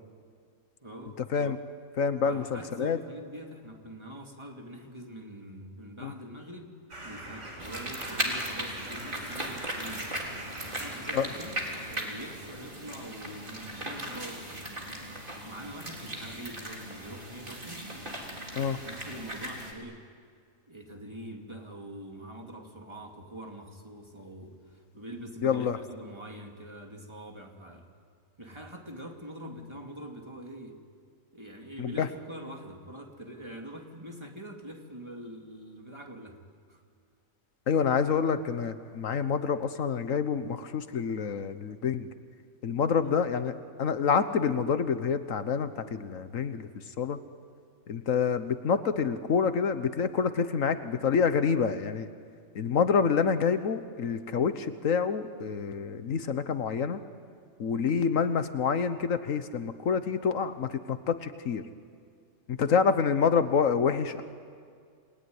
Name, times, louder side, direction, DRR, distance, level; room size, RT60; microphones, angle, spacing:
voice 1, 0.8-1.2 2.2-6.7 7.0-10.1 10.5-11.6 11.8-14.6 15.4-17.9 18.8-20.0 20.7-27.9 28.4-30.8 31.3-36.4 36.7-36.8 42.9-43.1, right 1 dB, 20° right, 2 dB, 2.6 m, -44 dB
voice 2, 2.0-3.0 6.0-6.1 11.1-11.3 18.5-18.8 25.4-25.8 31.8-32.1 37.7-42.1 42.6-46.7 47.0-47.2 47.9-52.1 52.5-57.0 57.6-61.6 62.5-64.2, left 6 dB, 70° left, 11 dB, 1.4 m, -27 dB
sound 1, 6.9-12.0, right 1 dB, 60° right, 5.2 m, -43 dB
sound 2, 7.6-19.7, right 1 dB, 40° right, 3.8 m, -38 dB
29.5 x 20.5 x 9.6 m, 2.2 s
omnidirectional pair, 1.4 m